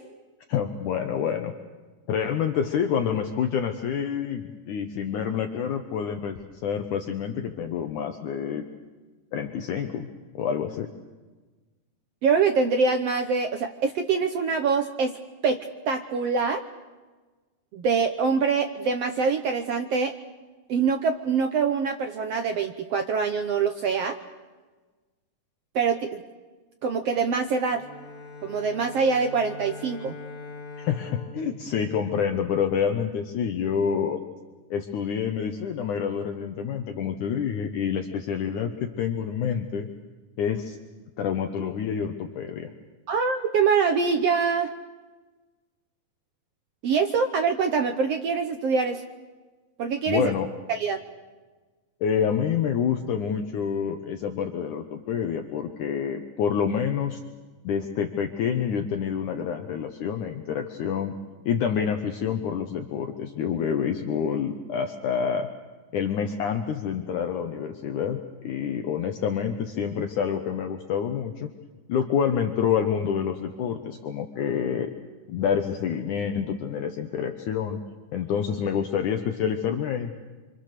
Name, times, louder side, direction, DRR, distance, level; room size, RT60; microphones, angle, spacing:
voice 1, 0.5-1.5 2.1-8.6 9.3-10.1 10.3-10.9 30.8-34.2 34.7-39.9 40.4-40.8 41.2-42.7 50.1-50.5 52.0-57.2 57.6-61.1 61.5-65.5 65.9-71.5 71.9-74.9 75.3-77.8 78.1-80.1, left 7 dB, 65° left, 5 dB, 2.3 m, -27 dB
voice 2, 12.2-15.1 15.4-16.6 17.7-20.1 20.7-24.2 25.7-26.2 26.8-27.8 28.4-30.2 43.1-44.7 46.8-49.0 49.8-50.3 50.7-51.0, right 5 dB, 75° right, 6 dB, 1.4 m, -24 dB
Bowed string instrument, 27.7-32.9, left 3 dB, 25° left, 1.1 m, -43 dB
27.5 x 25.5 x 6.7 m, 1.3 s
omnidirectional pair, 4.1 m